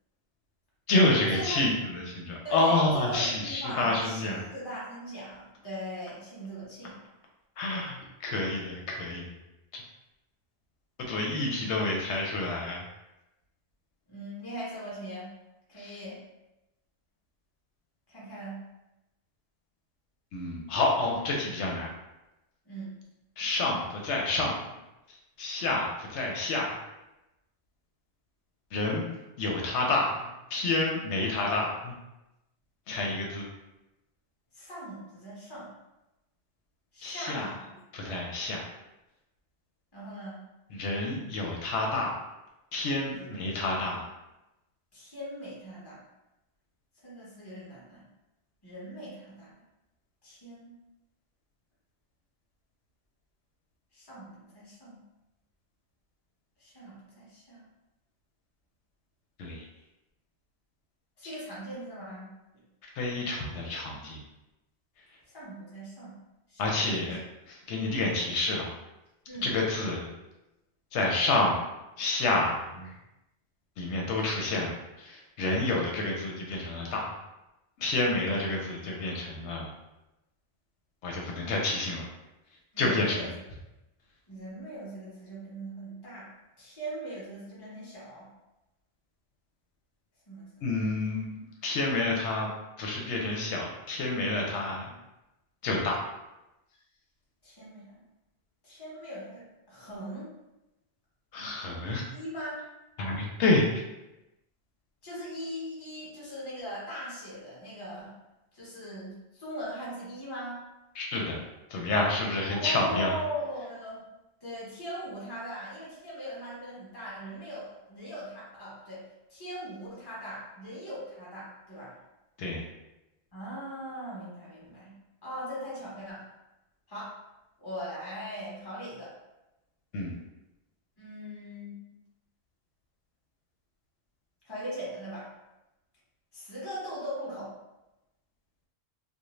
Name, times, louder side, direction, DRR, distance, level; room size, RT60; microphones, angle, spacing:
voice 1, 0.9-4.4 7.6-9.3 9.7-9.8 11.1-12.8 15.7-16.0 20.3-21.9 23.4-24.7 25.1-26.8 28.7-29.1 29.4-31.9 32.9-33.5 37.0-37.5 37.9-38.6 40.7-42.2 42.7-44.0 59.4-59.7 62.9-64.2 66.6-67.2 67.5-68.7 69.4-70.1 70.9-71.6 72.0-72.9 73.8-77.1 77.8-79.7 81.0-82.1 82.8-83.3 90.6-91.3 91.6-92.5 92.8-94.9 95.6-96.0 101.3-102.0 103.0-103.8 111.0-111.4 111.7-113.2 122.4-122.6 129.9-130.1, left 2 dB, 80° left, -1 dB, 0.9 m, -29 dB
voice 2, 2.4-7.0 14.1-15.3 15.7-16.2 18.1-18.6 22.6-22.9 34.5-35.7 36.9-37.8 38.1-38.3 39.9-40.4 43.2-43.5 43.7-44.0 44.9-46.0 47.0-48.0 48.6-49.5 50.2-50.8 53.9-55.0 56.6-57.6 61.2-62.3 65.3-66.2 66.5-67.2 69.3-69.5 82.7-83.3 84.3-86.3 86.6-88.3 90.3-90.6 97.4-98.0 98.6-100.3 102.1-102.6 105.0-108.1 108.5-110.6 112.5-114.0 114.4-119.0 119.3-121.9 123.3-124.9 125.2-126.3 126.9-127.1 127.6-129.1 131.0-131.9 134.4-135.3 136.3-137.5, equal, 25° left, -8 dB, 0.9 m, -40 dB
2.6 x 2.1 x 3.0 m, 0.96 s
omnidirectional pair, 1.2 m